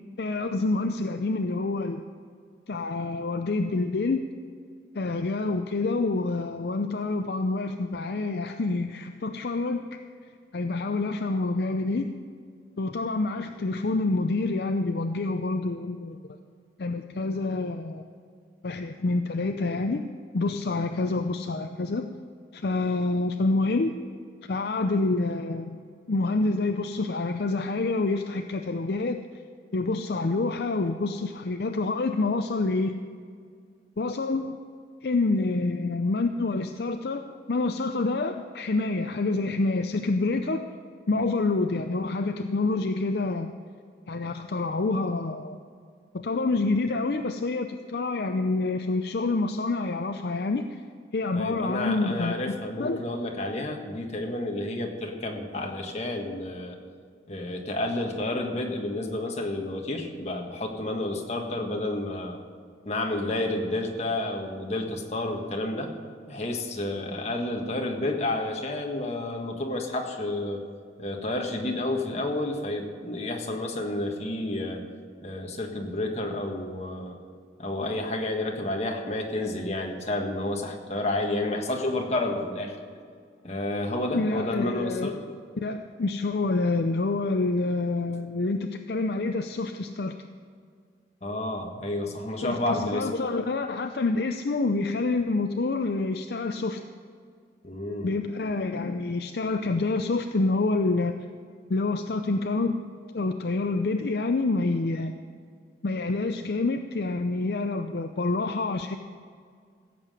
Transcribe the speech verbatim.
آه، قصدي المهندس القديم اللي هو بتاع وردية بالليل، آه، جه وكده و- وأنا طبعا واقف معاه يعني بتفرج، يعني بحاول أفهم هو بيعمل إيه. وطبعا معاه في التليفون المدير يعني بيوجهه برضه، اعمل كذا، واحد اتنين تلاتة يعني، بص على كذا وبص على كذا. ف... فالمهم، فقعد ال- المهندس ده يبص في- على كذا حاجة، ويفتح الكتالوجات، ويبص على اللوحة، ويبص في حاجات لغاية ما وصل لإيه؟ وصل إن مانوال ستارتر مانوال ستارتر ده حماية، حاجة زي حماية سيركت بريكر مع اوفرلود، يعني هو حاجة تكنولوجي كده يعني اخترعوها. وطبعا مش جديدة قوي، بس هي تخترع يعني من- في شغل المصانع يعرفها يعني. هي طيب عبارة عن انا انا عارفها، ممكن اقول لك عليها. دي تقريبا اللي هي بتركب علشان آه، تقلل تيار البدء بالنسبه مثلا للمواتير. ب- بحط مانوال ستارتر بدل ما نعمل دايره دلتا او دلتا ستار والكلام ده، بحيث آه، اقلل تيار البدء علشان ما الموتور ما يسحبش آه، آه، تيار شديد قوي في الاول، فيحصل مثلا في سيركت بريكر او آه، او اي حاجه يعني راكب عليها حمايه تنزل، يعني بسبب ان هو سحب تيار عالي، يعني ما يحصلش اوفر كارنت من الاخر. آه، هو ده هو لا ده المانوال ال- ستارت. لا مش هو ده، اللي هو ال- اللي انت بتتكلم عليه ده السوفت ستارتر. اه ايوه صح، ما شاء السوفت بعض في الاسم. ستارتر ده حتى من اسمه بيخلي الموتور يشتغل سوفت، مم. بيبقى يعني يشتغل كبداية سوفت، ان هو ال- اللي هو ستارتنج كارنت او التيار البدء يعني ما ي- ما يعلاش جامد، يعني يعلى بالراحة عشان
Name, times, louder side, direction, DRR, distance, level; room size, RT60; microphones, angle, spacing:
voice 1, 0.2-2.0 2.7-4.2 4.9-9.8 10.5-12.1 12.8-16.2 16.8-18.0 18.6-20.1 20.3-22.1 22.5-24.0 24.5-25.8 26.1-29.2 29.7-33.0 34.0-34.6 35.0-40.6 41.1-43.5 44.1-45.6 46.1-50.8 51.1-53.0 84.1-85.2 85.6-90.1 92.4-96.8 98.0-101.1 101.7-102.8 103.1-105.1 105.8-109.0, left 3 dB, 60° left, 6 dB, 0.5 m, -27 dB
voice 2, 51.3-56.8 57.3-62.4 62.8-65.9 66.3-70.6 71.0-74.8 75.2-77.1 77.6-82.7 83.4-85.2 91.2-93.1 97.6-98.1, left 2 dB, 35° left, 2 dB, 1.5 m, -30 dB
16.0 x 7.6 x 6.5 m, 2.1 s
head